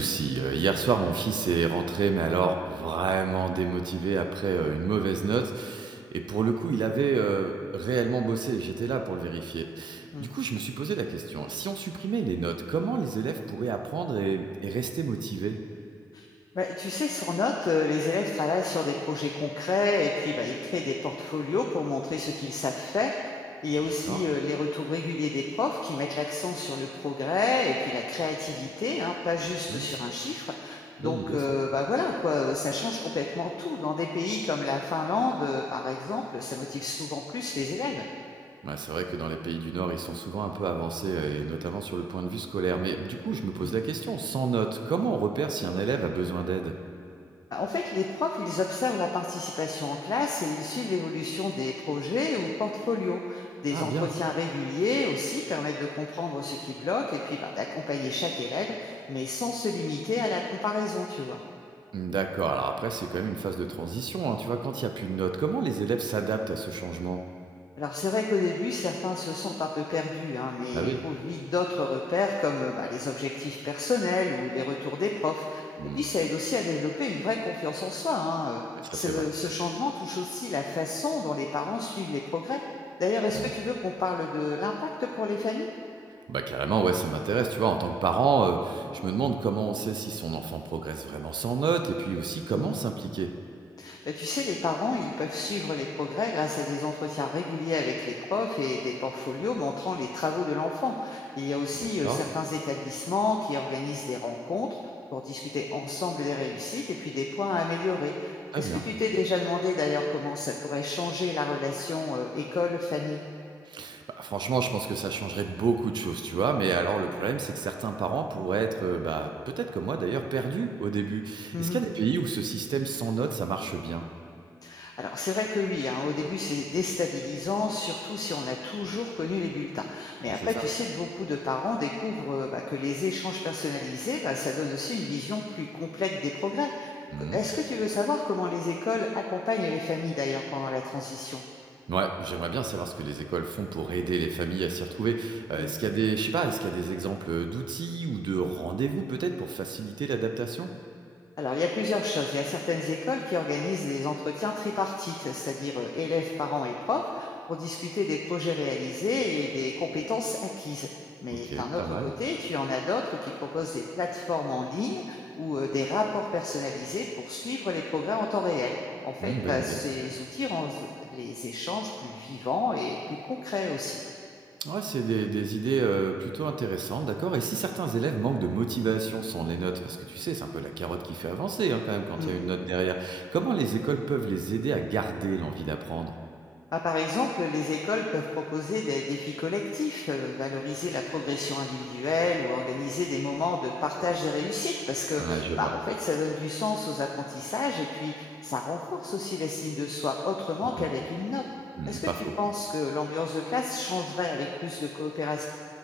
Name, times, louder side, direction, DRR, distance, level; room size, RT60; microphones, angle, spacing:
voice 1, 0.0-15.6 24.0-24.2 29.7-29.9 31.0-31.4 38.6-46.8 53.7-54.1 61.9-67.2 70.7-71.0 75.8-76.0 78.9-79.3 83.3-83.5 86.3-93.3 101.8-102.2 108.5-108.9 113.7-124.1 130.3-130.6 137.1-137.4 141.9-150.7 161.3-162.1 169.2-169.8 174.6-186.1 195.2-195.7 200.8-200.9 201.8-202.3, right 5 dB, 85° right, 7 dB, 0.5 m, -29 dB
voice 2, 16.5-23.4 23.6-38.0 43.6-43.7 47.5-61.4 67.8-78.6 78.9-82.6 83.0-85.7 92.5-92.8 93.8-104.8 105.1-113.2 121.5-121.8 124.6-141.4 145.6-145.7 151.4-160.9 161.2-168.8 169.0-174.0 182.2-182.3 186.7-201.4 201.9-205.4, left 3 dB, 60° left, 2 dB, 0.6 m, -30 dB
8.2 x 7.1 x 6.5 m, 2.5 s
cardioid pair, 65°, 7 cm